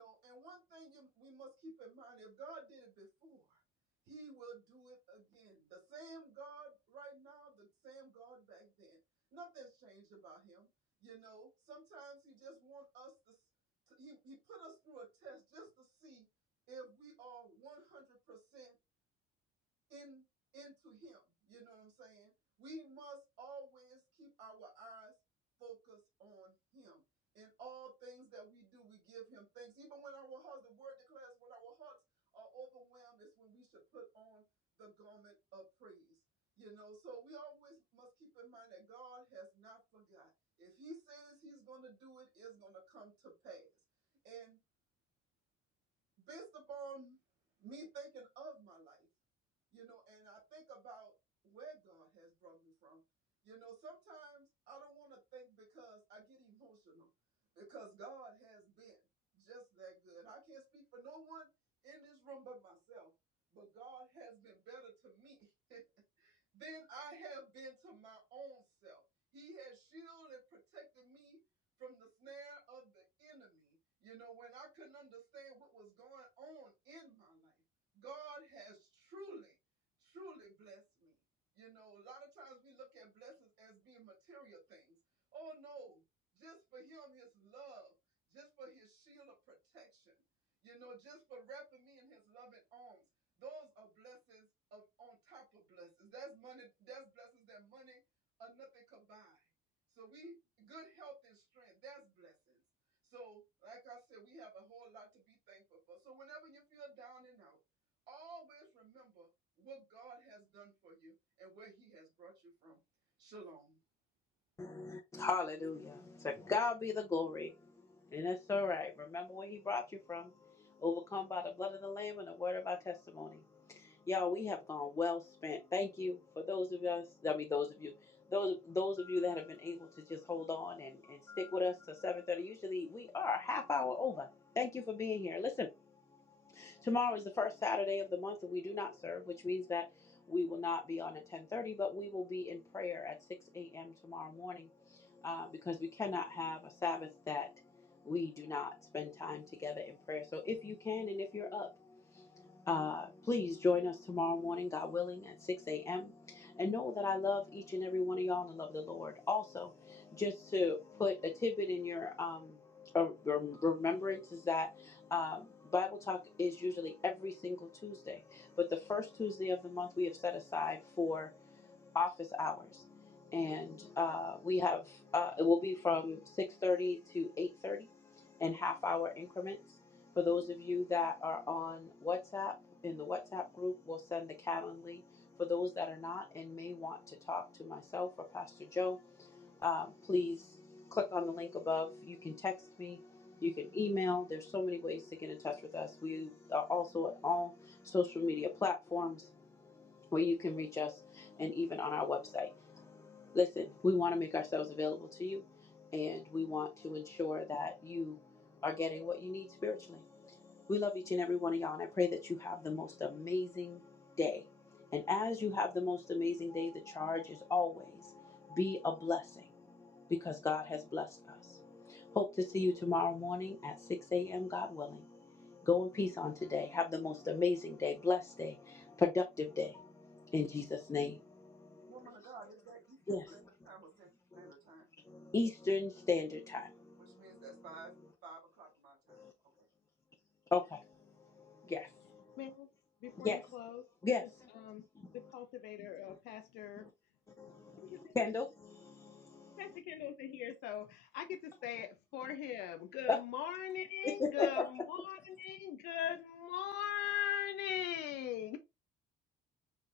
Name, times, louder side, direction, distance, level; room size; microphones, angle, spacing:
voice 1, 0.0-3.6 4.1-9.0 9.3-10.7 11.0-13.4 13.9-16.3 16.7-18.8 19.9-20.2 20.5-22.3 22.6-25.1 25.6-27.0 27.3-32.0 32.3-34.4 34.8-36.2 36.6-40.3 40.6-43.7 44.2-44.6 46.2-47.2 47.6-49.1 49.7-51.1 51.4-53.0 53.4-57.1 57.6-59.0 59.3-61.5 61.8-63.1 63.5-65.8 66.2-69.0 69.3-71.4 71.8-77.5 77.9-79.6 80.0-81.1 81.5-85.0 85.3-86.0 86.3-87.9 88.3-90.1 90.6-93.0 93.4-98.0 98.4-99.5 99.9-102.6 103.0-107.6 108.1-109.3 109.6-112.8 113.2-113.8 231.9-233.0 233.3-233.4 233.6-234.1 234.3-234.9 237.0-237.9 238.2-239.2 239.6-239.7, right 3 dB, 85° right, 2.4 m, -54 dB
voice 2, 114.6-117.5 118.1-123.4 123.7-134.3 134.5-135.7 136.5-147.5 148.0-231.9 233.1-233.4 234.4-234.5 235.1-237.1 239.1-239.3 240.5-242.4 243.1-243.5 244.0-244.6 245.0-245.2 246.1-246.2 246.8-246.9 247.4-249.6 253.1-253.2 254.0-254.6, left 4 dB, 20° left, 0.7 m, -37 dB
voice 3, 242.4-242.7 243.0-243.8 244.2-244.8 245.1-246.8 247.8-248.1 249.6-258.6, left 11 dB, 80° left, 0.6 m, -40 dB
5.8 x 2.6 x 2.5 m
cardioid pair, 110°, 17 cm